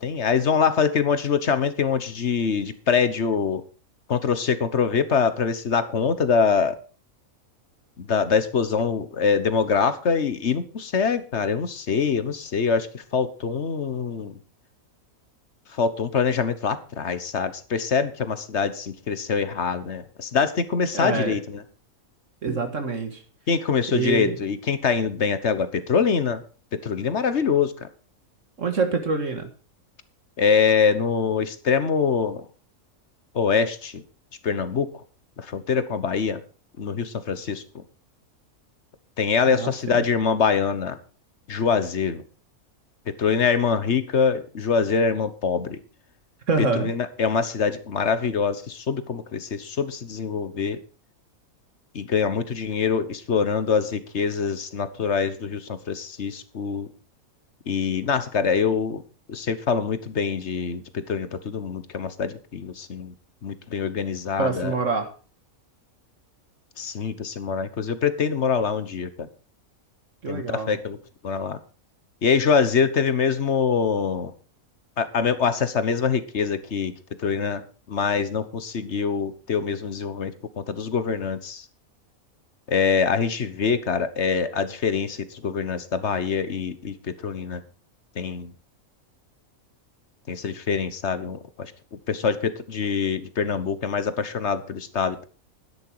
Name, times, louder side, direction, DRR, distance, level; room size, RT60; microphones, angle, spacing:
voice 1, 0.0-3.6 4.1-6.8 8.0-14.3 15.7-21.6 23.5-26.4 26.7-27.9 30.4-32.5 33.3-34.0 34.4-35.0 35.4-36.4 36.8-37.8 39.2-41.0 41.5-42.2 43.2-45.8 46.6-50.8 51.9-56.9 57.7-59.0 59.3-63.1 63.4-64.7 66.8-69.3 70.3-71.0 71.2-71.6 72.2-74.3 75.0-76.9 77.2-81.7 82.7-87.6 88.1-88.5 90.3-91.7 92.1-95.3, left 6 dB, 55° left, 13 dB, 1.4 m, -24 dB
voice 2, 20.9-21.4 22.4-23.2 23.9-24.4 28.6-29.5 39.5-39.7 46.5-46.9 64.4-65.1 70.2-70.8, right 4 dB, 60° right, 6 dB, 2.0 m, -25 dB
12.0 x 11.0 x 4.6 m, 0.37 s
omnidirectional pair, 1.5 m